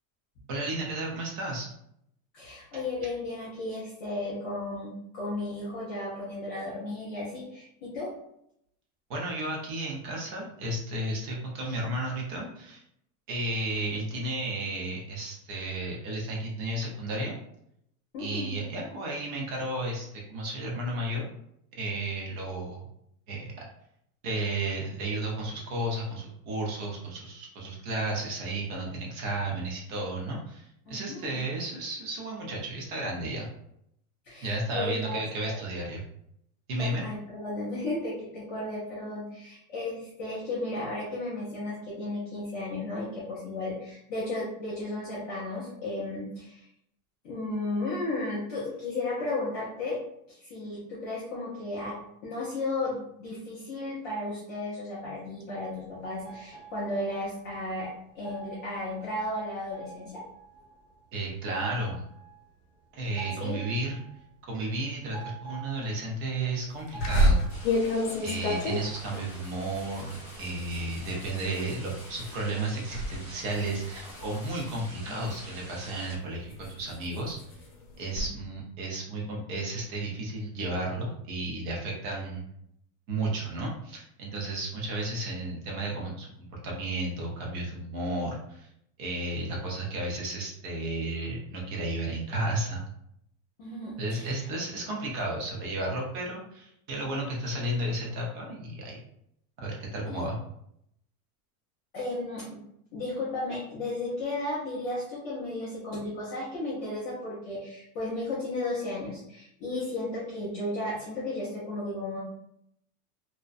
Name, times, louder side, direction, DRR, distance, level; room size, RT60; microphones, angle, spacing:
voice 1, 0.5-1.7 9.1-12.8 13.3-17.3 18.2-21.3 21.8-22.9 23.3-23.5 24.2-33.5 34.4-36.0 36.7-37.0 61.1-62.0 62.9-64.0 64.5-67.5 68.2-77.7 78.0-82.5 83.1-88.7 89.0-92.8 94.0-99.0 99.6-100.4, right 2 dB, 35° right, -1 dB, 0.5 m, -33 dB
voice 2, 2.3-8.1 18.1-18.6 30.9-31.5 34.3-35.6 36.8-46.7 47.2-50.0 50.3-57.9 58.1-60.2 63.3-63.6 75.1-75.2 78.1-78.2 93.6-94.5 100.1-100.2 101.9-102.6 102.9-112.2, left 2 dB, 25° left, -8 dB, 0.3 m, -34 dB
sound 1, 55.7-55.9 56.1-57.7 58.0-58.1 58.2-64.3 64.7-69.8, right 6 dB, 55° right, 0.9 m, -47 dB
sound 2, 67.0-72.4 72.7-73.2 73.5-75.5 76.1-78.3, left 1 dB, 70° left, 0.8 m, -30 dB
sound 3, 67.5-76.2, equal, 15° right, 1.0 m, -47 dB
2.5 x 2.1 x 2.3 m, 0.74 s
supercardioid pair, 165°, 43 cm